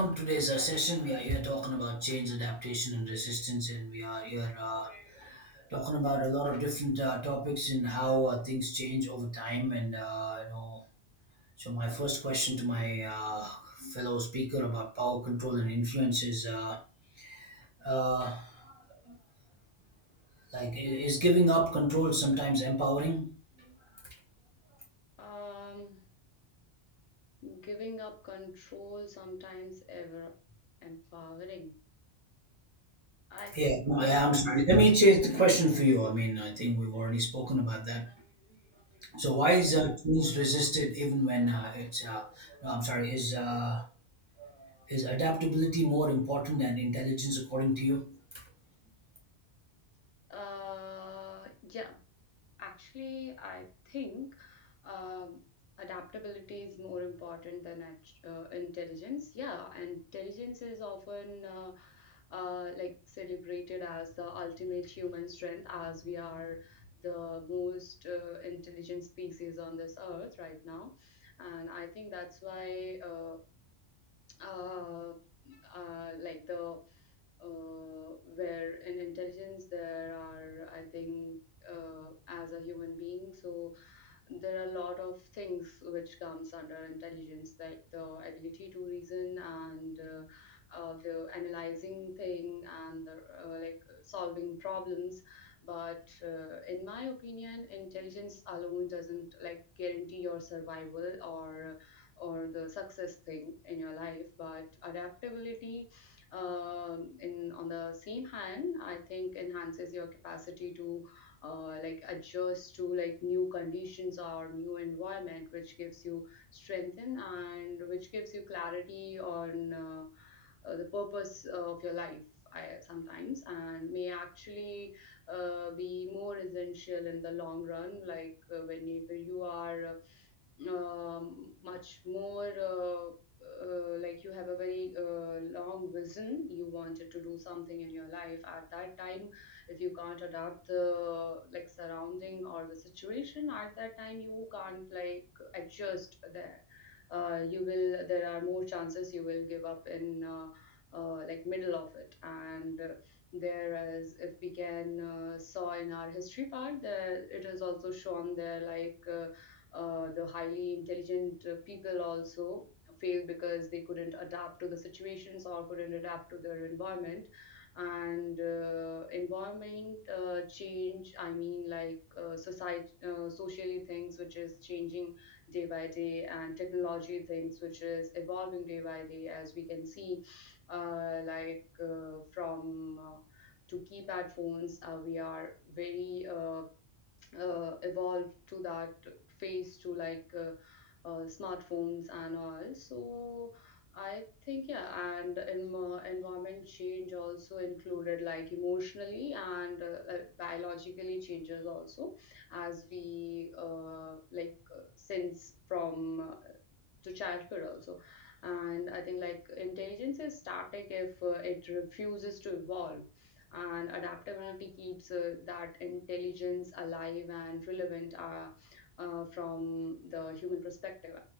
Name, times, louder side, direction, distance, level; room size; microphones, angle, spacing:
voice 1, 0.0-10.8 11.6-16.8 17.2-18.5 19.1-19.2 20.5-23.3 33.5-38.1 39.1-43.9 44.4-44.5 44.9-48.2, right 1 dB, 35° right, 0.5 m, -30 dB
voice 2, 25.2-26.0 27.4-30.3 30.8-31.7 33.3-33.5 34.0-34.3 39.5-39.8 50.3-52.0 52.6-55.4 55.8-73.4 74.4-75.2 75.4-76.8 77.4-122.2 122.5-130.3 130.6-133.1 133.4-186.7 187.3-206.5 207.0-221.2, left 5 dB, 85° left, 0.9 m, -40 dB
2.1 x 2.0 x 3.0 m
omnidirectional pair, 1.2 m